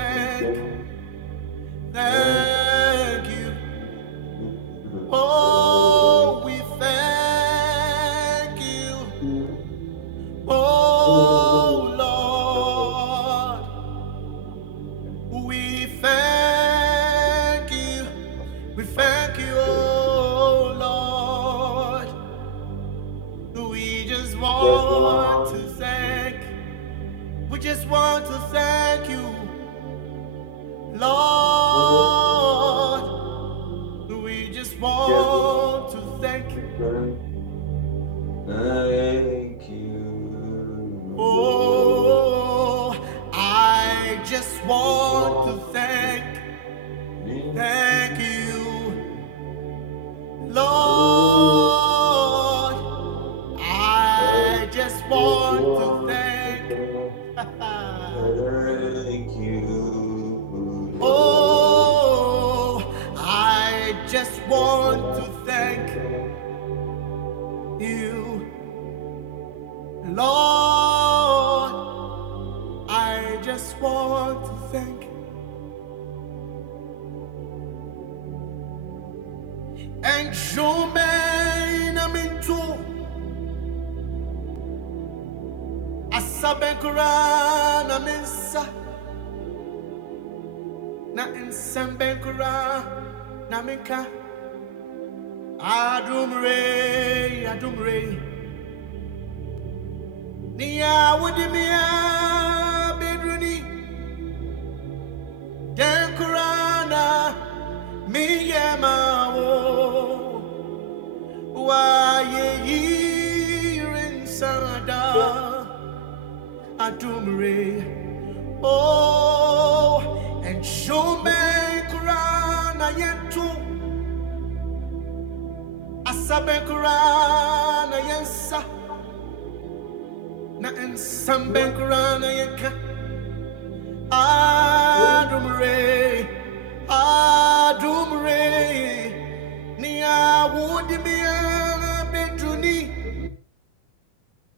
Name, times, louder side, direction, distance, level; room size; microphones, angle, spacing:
voice 1, 0.1-0.8 2.0-5.1 5.4-6.4 9.2-9.6 11.1-12.9 17.3-17.5 19.0-19.1 19.7-19.8 24.6-26.2 31.7-34.0 35.0-37.2 38.4-42.2 43.8-44.4 44.8-46.1 47.2-48.2 48.8-49.2 50.8-53.7 54.2-54.6 55.1-57.2 58.1-61.9 64.5-65.2 65.7-66.3, left 2 dB, 40° left, 6.2 m, -25 dB
voice 2, 2.0-3.4 5.1-8.4 10.5-13.5 15.4-17.9 19.0-19.3 19.5-21.9 23.6-25.3 25.9-26.3 27.7-28.2 28.5-29.0 31.0-33.0 34.3-34.5 34.8-35.8 36.2-36.4 41.2-42.9 43.3-44.4 44.7-45.3 45.8-46.2 47.6-48.9 50.5-52.7 53.7-56.4 61.0-62.8 63.3-65.0 65.5-65.7 67.8-68.4 70.2-71.7 72.9-73.2 73.5-73.6 73.8-74.3 80.1-80.2 80.6-82.2 82.5-82.7 86.4-88.2 91.8-92.1 92.4-92.8 93.9-94.0 95.7-97.3 97.8-98.0 100.6-103.4 105.8-107.3 108.1-110.1 111.6-114.1 114.4-114.6 114.9-115.3 116.8-117.7 118.6-120.0 120.9-121.8 122.1-123.5 126.3-128.2 130.8-130.9 131.3-132.5 134.1-136.2 136.9-139.0 139.8-140.8 141.1-142.8, right 11 dB, 80° right, 4.3 m, -20 dB
voice 3, 115.1-115.5 117.4-117.5 118.1-118.7 121.2-121.7 128.9-129.0 131.5-132.0 134.9-135.4 138.5-138.6 142.5-143.3, left 10 dB, 75° left, 4.4 m, -29 dB
14.5 x 13.0 x 4.1 m
omnidirectional pair, 5.9 m